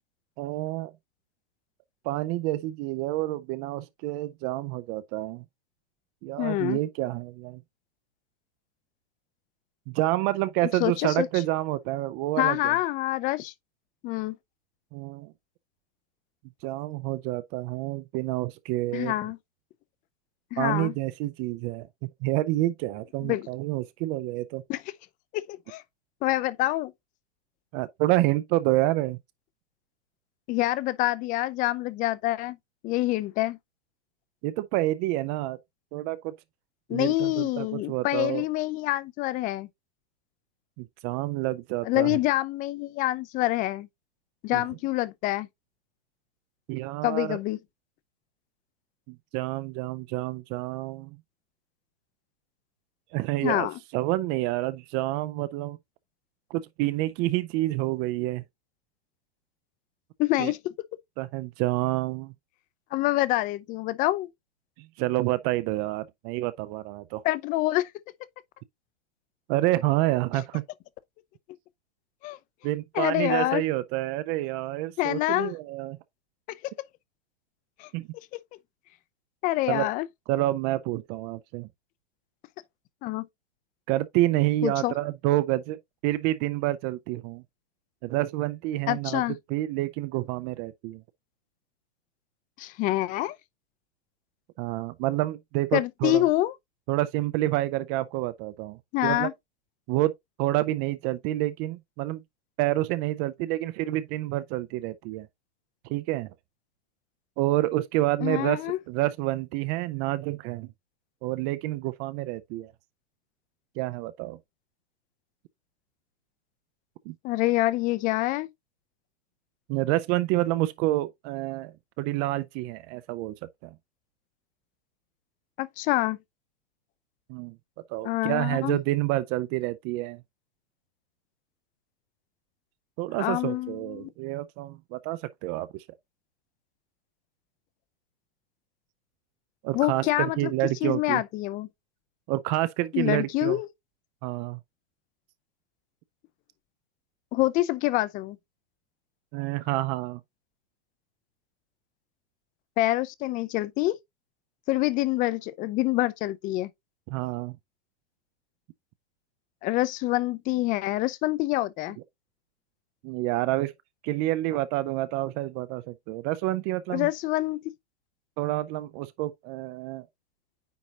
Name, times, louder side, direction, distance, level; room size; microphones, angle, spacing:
voice 1, 0.4-0.9 2.0-5.4 6.2-7.6 9.9-12.7 14.9-15.3 16.6-19.1 20.6-21.9 22.2-24.6 27.7-29.2 34.4-35.6 35.9-36.3 36.9-38.4 40.8-42.2 44.5-44.6 46.7-47.4 49.1-51.2 53.1-55.8 56.5-58.4 60.4-60.5 61.2-62.3 65.0-67.2 69.5-70.6 72.6-76.0 77.9-78.1 79.7-79.9 80.3-81.7 83.9-87.4 88.0-89.2 89.5-91.0 94.6-96.3 96.9-99.3 99.9-100.1 100.4-102.2 102.6-105.3 105.8-106.3 107.4-110.7 111.2-112.7 113.8-114.4 117.1-117.2 119.7-123.3 123.6-123.7 127.3-127.5 127.9-130.2 133.0-135.8 139.6-141.2 142.3-143.6 144.2-144.6 149.3-150.2 157.1-157.6 163.0-163.7 164.0-167.1 168.4-170.1, right 17 dB, 30° right, 0.5 m, -28 dB
voice 2, 6.4-6.8 10.8-11.3 12.4-13.5 14.0-14.3 18.9-19.4 20.5-20.9 23.2-23.5 24.7-24.8 25.3-25.8 26.2-26.9 30.5-32.6 32.8-33.6 36.9-39.7 41.8-43.9 44.4-45.5 47.0-47.6 53.4-53.7 60.2-60.7 62.9-64.3 67.2-67.9 72.2-72.4 72.9-73.6 75.0-75.5 77.8-77.9 79.4-80.1 83.0-83.3 84.6-84.9 88.9-89.4 92.6-93.4 95.7-96.5 98.9-99.3 108.2-108.8 117.2-118.5 125.6-126.2 128.0-128.8 133.2-134.1 139.7-140.5 140.8-141.7 142.9-143.7 147.3-148.4 152.8-154.0 154.7-156.7 159.6-162.0 166.9-167.6, left 17 dB, 25° left, 0.6 m, -26 dB
9.3 x 3.9 x 2.8 m
figure-of-eight pair, 100°, 33 cm